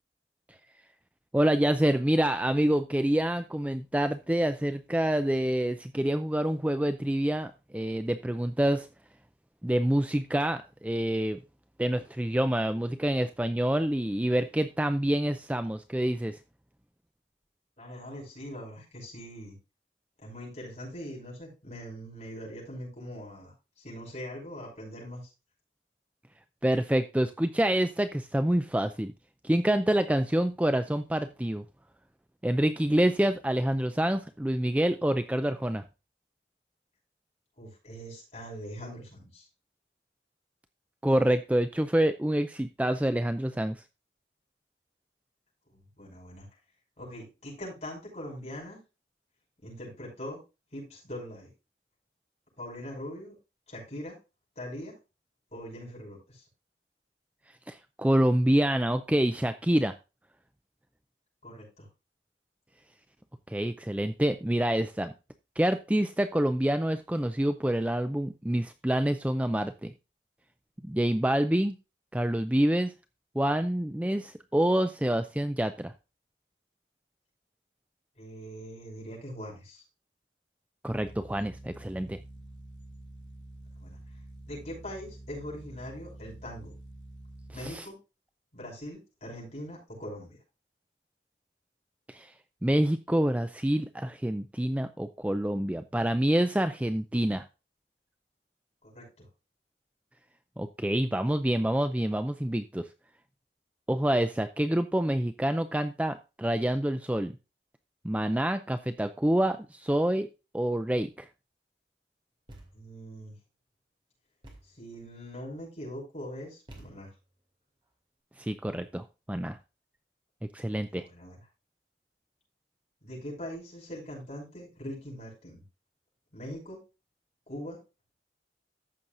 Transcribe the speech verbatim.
Hola Yasser, mira amigo, quería comentarte acerca de si quería jugar un juego de trivia eh, de preguntas de música eh, de nuestro idioma, música en español y, y ver qué tan bien estamos. ¿Qué dices? Dale, dale, sí, la verdad es que sí, es muy interesante y no sé, me, me ayudaría también como a, si no sé algo, a aprender más. Perfecto, escucha esta que está muy fácil. ¿Quién canta la canción Corazón Partido? ¿Enrique Iglesias, Alejandro Sanz, Luis Miguel o Ricardo Arjona? Uf, es Alejandro Sanz. Correcto, de hecho fue un exitazo de Alejandro Sanz. Uf, buena, buena. Ok, ¿qué cantante colombiana interpretó Hips Don't Lie? ¿Paulina Rubio, Shakira, Thalía o Jennifer López? Colombiana, ok, Shakira. Correcto. Ok, excelente. Mira esta. ¿Qué artista colombiano es conocido por el álbum Mis planes son amarte? ¿J Balvin, Carlos Vives, Juanes o Sebastián Yatra? Eh, diría que Juanes. Correcto, Juanes, excelente. Buena. ¿De qué país es originario el tango? ¿México, Brasil, Argentina o Colombia? México, Brasil, Argentina o Colombia. Para mí es Argentina. Correcto. Ok, vamos bien, vamos bien, vamos invictos. Ojo a esa. ¿Qué grupo mexicano canta Rayando el Sol? Maná, Café Tacuba, Soy o Rake. Mm, si no me equivoco es Maná. Sí, correcto. Maná. Excelente. Bueno, bueno. ¿De qué país es el cantante Ricky Martin? ¿México, Cuba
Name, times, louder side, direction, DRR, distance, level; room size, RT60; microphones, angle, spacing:
voice 1, 1.3-8.9 9.6-11.4 11.8-16.4 26.6-29.1 29.4-31.6 32.4-35.8 41.0-43.8 57.7-60.0 63.5-65.1 65.6-69.9 70.8-71.7 72.1-72.9 73.4-75.9 80.8-82.2 87.6-87.9 92.1-92.3 92.6-97.4 100.6-102.9 103.9-107.3 108.0-110.3 110.5-111.3 118.4-119.6 120.5-121.0, right 1 dB, 10° right, 9 dB, 0.4 m, -27 dB
voice 2, 17.8-19.6 20.2-25.3 37.6-39.4 45.7-46.5 47.0-48.8 49.6-50.4 50.7-51.5 52.6-53.3 53.7-54.2 54.6-55.0 55.5-56.4 61.4-61.9 78.2-79.8 83.8-84.0 84.5-86.7 87.5-88.0 88.5-90.4 98.8-99.3 112.7-113.4 114.6-117.1 121.0-121.4 123.0-125.6 126.3-126.8 127.5-127.8, equal, 40° left, -3 dB, 6.0 m, -42 dB
sound 1, 80.9-87.7, right 1 dB, 85° left, 1.5 m, -47 dB
Thump thud, 112.5-113.0 114.4-114.9 116.7-117.3, right 1 dB, 25° right, 2.5 m, -51 dB
14.0 x 6.3 x 2.6 m, 0.28 s
head